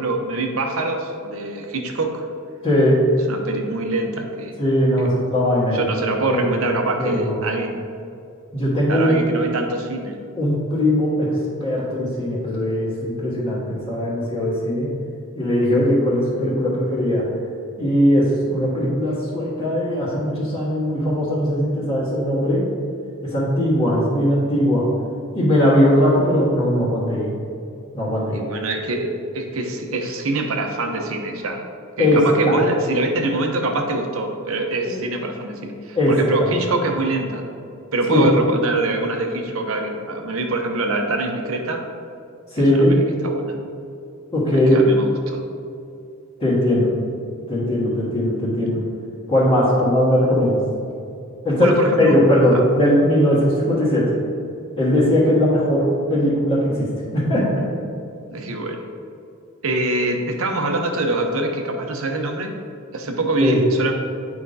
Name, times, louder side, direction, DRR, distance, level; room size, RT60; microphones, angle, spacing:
voice 1, 0.0-2.2 3.3-4.5 5.0-5.2 5.7-7.8 8.9-10.2 28.3-31.6 32.0-37.4 37.9-41.8 42.6-43.6 44.7-45.4 51.6-52.2 52.5-52.6 58.3-58.8 59.6-62.5 62.9-63.9, right 2 dB, 80° right, 3 dB, 0.8 m, -24 dB
voice 2, 2.6-3.0 4.6-5.8 6.2-6.4 7.0-7.3 8.5-9.2 10.4-11.3 11.6-14.9 15.3-17.2 17.8-22.6 23.2-24.9 25.3-27.3 27.9-28.4 32.0-32.6 34.8-35.0 35.9-36.5 38.1-38.3 42.5-42.9 44.3-44.8 46.4-46.9 47.5-48.8 49.3-50.6 51.4-54.1 54.8-57.6 63.4-63.6, equal, 30° left, -12 dB, 1.5 m, -19 dB
8.6 x 5.0 x 2.7 m, 2.5 s
head